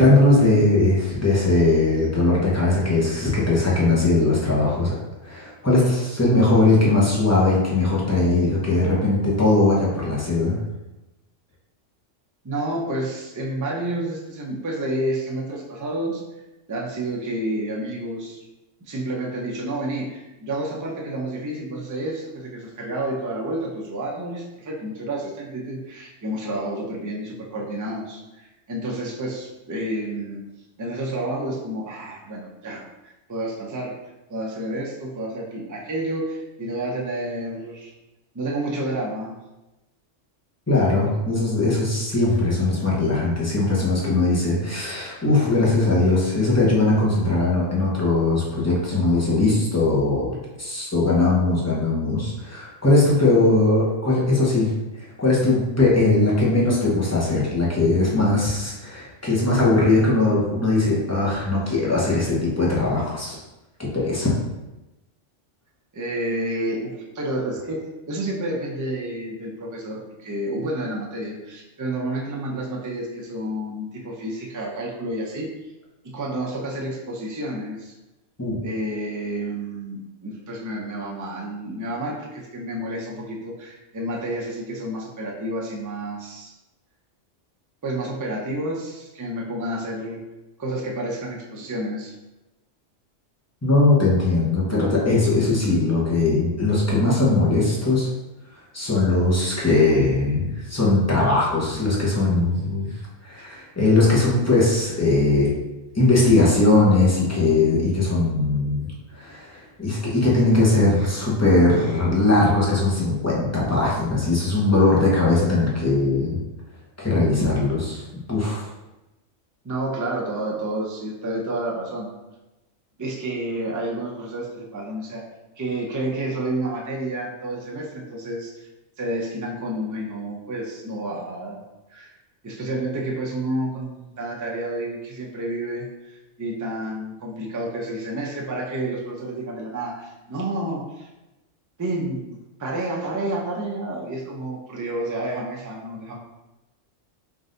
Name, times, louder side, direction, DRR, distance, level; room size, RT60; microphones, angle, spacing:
voice 1, 0.0-4.9 5.2-10.6 40.7-50.3 50.6-54.7 55.2-63.4 63.9-64.3 78.4-78.6 93.6-98.1 98.7-102.9 103.2-105.5 105.9-108.9 109.1-116.4 117.0-118.0 118.3-118.7, left 2 dB, 15° left, -5 dB, 0.8 m, -20 dB
voice 2, 12.4-16.2 16.7-18.4 18.8-30.5 30.8-32.9 33.3-34.0 34.3-37.9 38.3-39.4 65.9-75.5 76.0-77.9 78.6-86.5 87.8-90.2 90.6-92.1 119.6-122.1 123.0-125.2 125.6-128.7 129.0-131.6 131.9-132.1 132.4-141.1 141.8-146.2, right 1 dB, 25° right, -2 dB, 0.4 m, -30 dB
3.8 x 2.6 x 3.8 m, 1.0 s
omnidirectional pair, 1.3 m